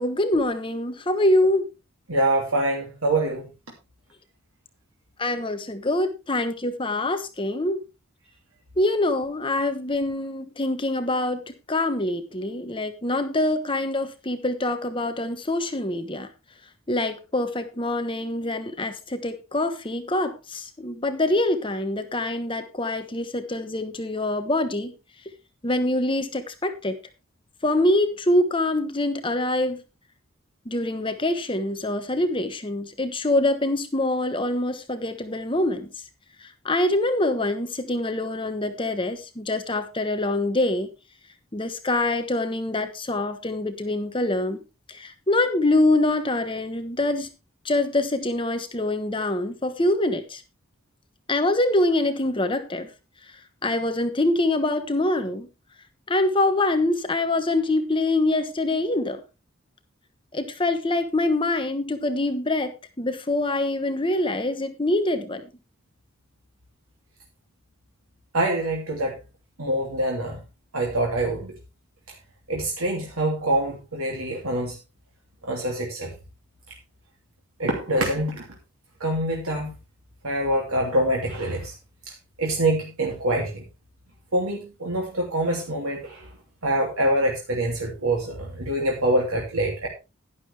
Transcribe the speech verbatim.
Oh, good morning. How are you? Yeah, fine. How are you? I'm also good. Thank you for asking. You know, I've been thinking about calm lately, like not the kind of people talk about on social media, like perfect mornings and aesthetic coffee cups, but the real kind, the kind that quietly settles into your body when you least expect it. For me, true calm didn't arrive during vacations or celebrations. It showed up in small, almost forgettable moments. I remember once sitting alone on the terrace just after a long day, the sky turning that soft in between color. Not blue, not orange, that's just the city noise slowing down for a few minutes. I wasn't doing anything productive. I wasn't thinking about tomorrow. And for once, I wasn't replaying yesterday either. It felt like my mind took a deep breath before I even realized it needed one. I relate to that more than uh, I thought I would be. It's strange how calm rarely announce, answers itself. It doesn't come with a firework or dramatic release. It sneaks in quietly. For me, one of the calmest moments I have ever experienced was uh, during a power cut late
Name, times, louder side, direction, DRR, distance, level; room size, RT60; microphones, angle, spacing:
voice 1, 0.0-1.7 5.2-7.8 8.8-16.3 16.9-24.9 25.6-27.0 27.6-29.8 30.6-35.9 36.4-40.9 41.5-44.6 44.9-47.3 47.6-50.4 51.3-52.9 53.6-55.5 56.1-59.2 60.3-65.5, left 2 dB, 25° left, 9 dB, 1.1 m, -25 dB
voice 2, 2.1-3.5 68.3-69.1 69.6-70.4 70.7-71.5 72.5-74.7 75.5-76.1 77.6-78.4 79.0-79.7 80.2-81.7 82.4-83.6 84.3-86.2 86.6-89.9, right 1 dB, 85° right, -1 dB, 2.8 m, -25 dB
11.5 x 11.0 x 3.4 m, 0.27 s
head